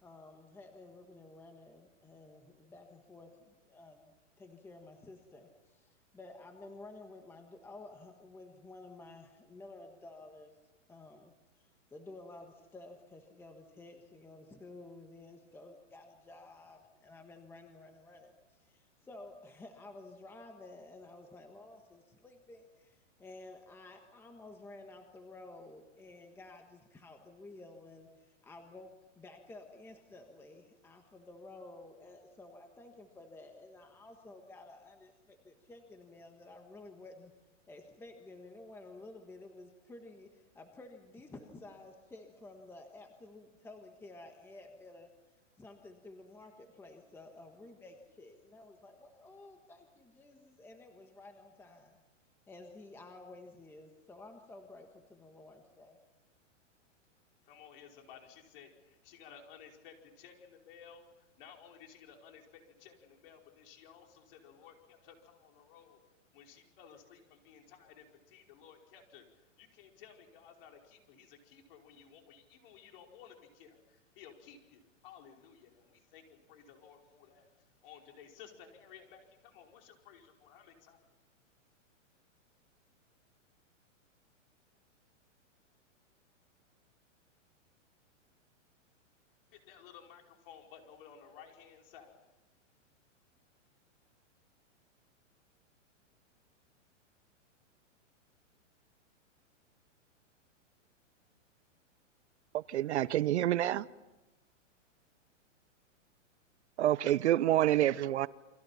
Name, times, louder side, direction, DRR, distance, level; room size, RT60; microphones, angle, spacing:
voice 1, 0.0-10.6 10.9-37.4 37.7-45.1 45.6-52.0 52.5-56.0, left 2 dB, 5° left, 4 dB, 1.4 m, -53 dB
voice 2, 57.5-66.0 66.3-81.0 89.5-92.3, left 7 dB, 45° left, 2 dB, 4.9 m, -56 dB
voice 3, 102.5-103.9 106.8-108.3, right 13 dB, 60° right, 18 dB, 0.8 m, -28 dB
29.5 x 24.5 x 5.8 m, 1.1 s
hypercardioid pair, 155°, 38 cm